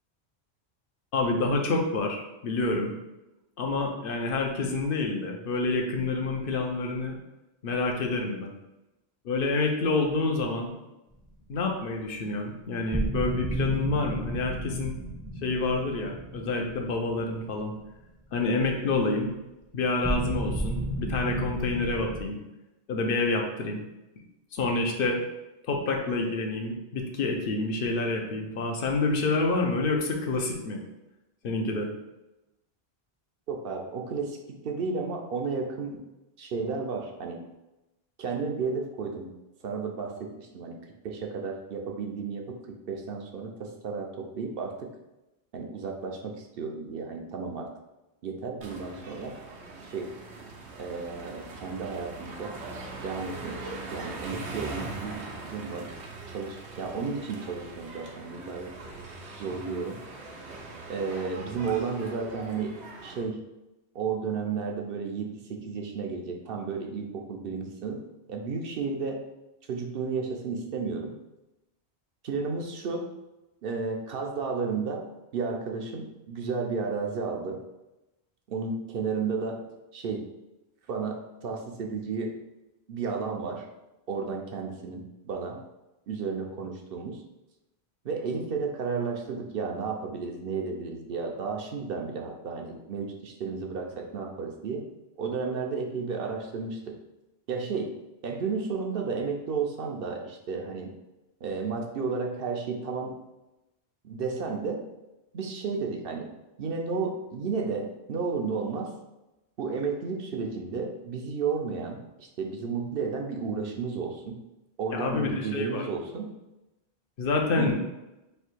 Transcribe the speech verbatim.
Abi daha çok var biliyorum. Ama yani herkesin değil de böyle yakınlarımın planlarını merak ederim ben. Böyle emekli olduğun zaman ne yapmayı düşünüyorsun? Yani böyle bir planın var mı? Hani herkesin şeyi vardır ya, özellikle babaların falan. Hani emekli olayım, bir arazim olsun, bir tane konteyner ev atayım ya da bir ev yaptırayım. Sonra işte toprakla ilgileneyim, bitki ekeyim, bir şeyler yapayım falan. Sende bir şeyler var mı öyle yoksa klasik mi? Seninki de. Yok abi, o klasiklikte değil ama ona yakın şeyler var. Hani kendime bir hedef koydum. Sana da bahsetmiştim. Hani kırk beşe kadar yapabildiğimi yapıp kırk beşten sonra tası tarağı toplayıp artık hani uzaklaşmak istiyorum diye. Hani tamam, artık yeter. Bundan sonra şey eee, kendi hayatımda devam etmek. Yani emekli olmak gibi bir fikrim var. Çalış, ya onun için çalışıyorum zaten. Yıllardır zorluyorum. Ee, bizim oğlan da zaten hani şey, o dönemlerde böyle yedi sekiz yaşına gelecek. Tam böyle ilkokul birinci sınıf. Ya büyük şehirde çocukluğunu yaşasın istemiyorum. Planımız şu: e, Kaz Dağları'nda bir arkadaşım güzel bir arazi aldı. Onun kenarında da şey, bana tahsis edeceği bir alan var. Oradan kendisinin bana üzerine konuştuğumuz. Ve Elif'le de kararlaştırdık, ya ne yapabiliriz, ne edebiliriz diye. Daha şimdiden bile hatta hani mevcut işlerimizi bıraksak ne yaparız diye. O dönemlerde epey bir araştırmıştık. Ya şey, ya günün sonunda da emekli olsan da işte hani e, maddi olarak her şey tamam desen de biz şey dedik, hani yine ne ol- yine de ne olur ne olmaz bu emeklilik sürecinde bizi yormayan, işte bizi mutlu eden bir uğraşımız olsun. Ya Oradan da abi bir bir de şey gelirimiz var. olsun. Hı? Zaten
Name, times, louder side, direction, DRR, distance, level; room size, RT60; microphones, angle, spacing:
voice 1, 1.1-2.9 3.6-7.2 7.6-8.5 9.2-10.7 11.5-14.9 15.4-17.7 18.3-19.3 19.7-22.4 22.9-23.8 24.5-25.2 25.7-30.8 31.4-31.9 114.9-115.8 117.2-117.8, left 3 dB, 60° left, 2 dB, 0.8 m, -28 dB
sound 1, 11.2-11.3 11.5-11.6 12.9-18.0 20.0-22.3, right 1 dB, 5° left, 0.6 m, -33 dB
voice 2, 33.5-34.4 34.6-36.0 36.4-37.4 38.2-39.3 39.6-42.6 42.9-44.9 45.5-47.7 48.2-49.3 49.8-50.1 50.8-52.5 53.0-53.6 53.9-55.3 55.5-55.9 56.3-58.7 59.3-60.0 60.9-62.7 63.0-63.4 63.9-68.0 68.3-69.2 69.7-71.1 72.2-73.1 73.6-75.0 75.3-77.6 78.5-79.6 79.9-80.3 80.9-82.3 82.9-83.7 84.1-85.6 86.1-87.2 88.0-94.9 95.2-97.0 97.5-97.9 98.2-100.9 101.4-103.1 104.0-104.8 105.3-106.3 106.6-108.9 109.6-114.4 114.8-116.3 117.6-117.8, right 5 dB, 65° right, 2 dB, 0.8 m, -32 dB
Sonicsnaps-OM-FR-voiture, 48.6-63.2, right 2 dB, 90° right, 1.0 m, -41 dB
3.3 x 2.7 x 4.4 m, 0.97 s
omnidirectional pair, 1.1 m